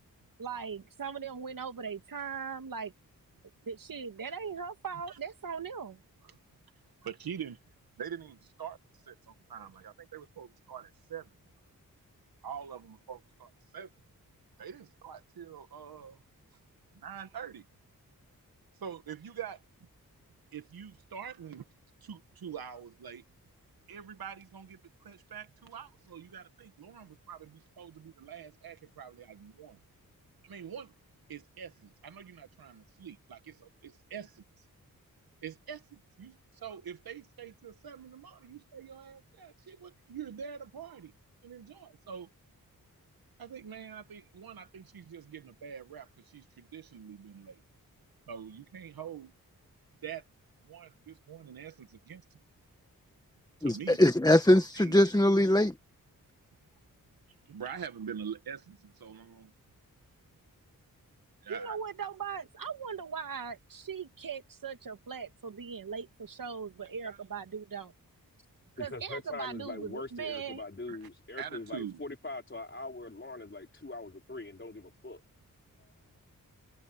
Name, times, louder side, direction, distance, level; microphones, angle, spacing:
voice 1, 0.4-2.9 3.7-6.0 61.5-67.9 68.8-70.6, right 6 dB, 65° right, 2.3 m, -39 dB
voice 2, 7.0-7.6 8.0-11.3 12.4-13.9 14.6-16.2 16.5-16.6 17.0-17.6 18.7-19.6 20.5-21.7 22.0-23.2 23.9-29.8 30.4-30.9 31.3-34.7 35.4-41.1 41.4-42.3 43.4-47.6 48.3-49.3 50.0-50.2 50.6-52.2 53.6-54.0 54.7-55.0 57.5-59.5 61.4-61.8 70.9-71.1 71.4-72.0, right 8 dB, 85° right, 1.7 m, -45 dB
voice 3, 53.6-55.8, left 1 dB, 10° left, 1.7 m, -22 dB
voice 4, 68.8-75.2, left 2 dB, 35° left, 4.6 m, -42 dB
cardioid pair, 45°, 35 cm